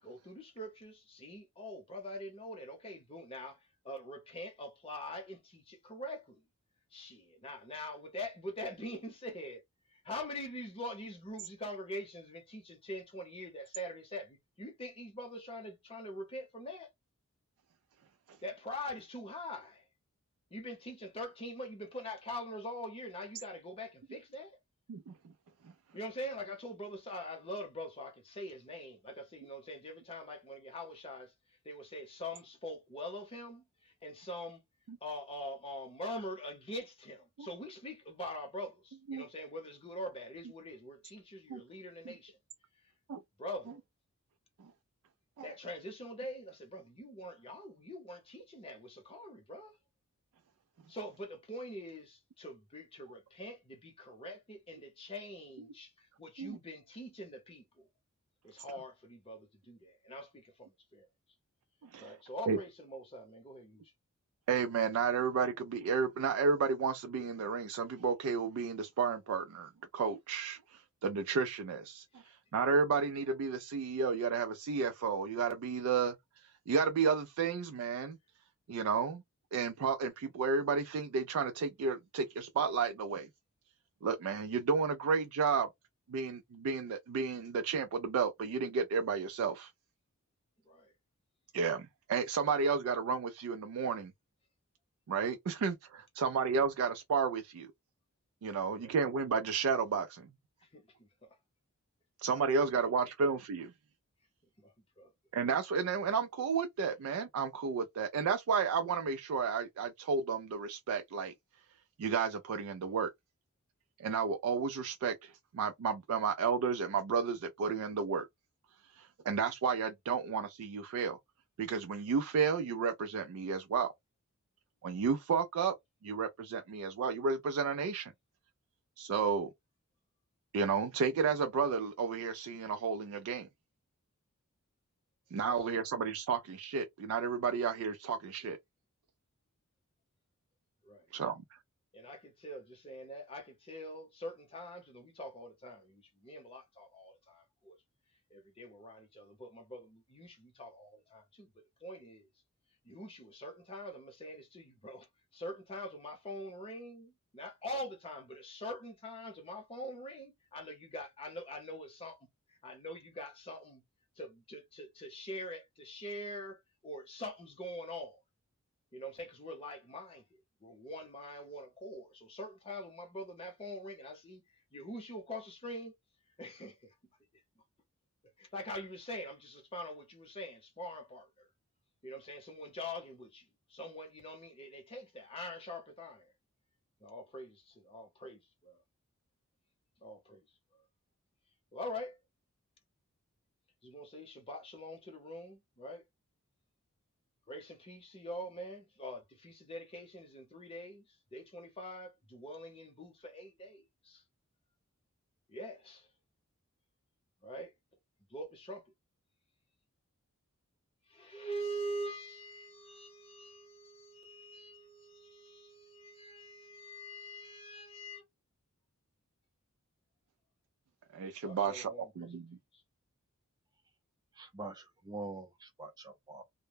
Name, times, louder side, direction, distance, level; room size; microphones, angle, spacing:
voice 1, 0.0-3.6 3.8-6.4 6.9-9.6 9.9-16.9 18.4-19.8 20.5-24.6 25.9-31.3 31.6-34.6 35.0-42.4 43.4-43.8 45.4-49.8 50.9-57.9 58.4-61.1 62.0-63.8 90.7-90.9 98.7-98.9 100.6-101.4 104.6-105.1 135.4-135.8 140.8-141.3 141.9-147.8 148.3-151.5 151.8-152.3 152.8-155.1 155.3-162.2 162.5-163.8 164.2-168.2 168.9-170.2 170.6-174.4 174.7-175.9 176.4-176.9 178.4-181.5 182.0-186.3 187.0-188.8 190.0-190.4 191.7-192.2 193.8-196.0 197.5-201.0 201.3-204.2 205.5-206.1 207.4-207.7 208.3-208.8 211.1-218.3 221.2-222.3 222.7-222.8, left 1 dB, 25° left, 0.7 m, -44 dB
voice 2, 64.5-72.2 72.5-76.2 76.7-78.2 78.7-79.2 79.5-83.3 84.0-85.7 86.1-89.7 91.5-94.1 95.1-97.7 98.4-100.2 102.2-103.7 105.3-111.3 112.0-113.1 114.0-118.2 119.0-121.2 121.6-123.9 124.8-125.7 126.0-128.1 129.0-129.5 130.5-133.5 135.3-138.6 141.1-141.4 221.1-222.6, right 5 dB, 75° right, 0.4 m, -32 dB
voice 3, 224.3-226.4, right 2 dB, 20° right, 0.5 m, -45 dB
2.1 x 2.0 x 3.2 m
head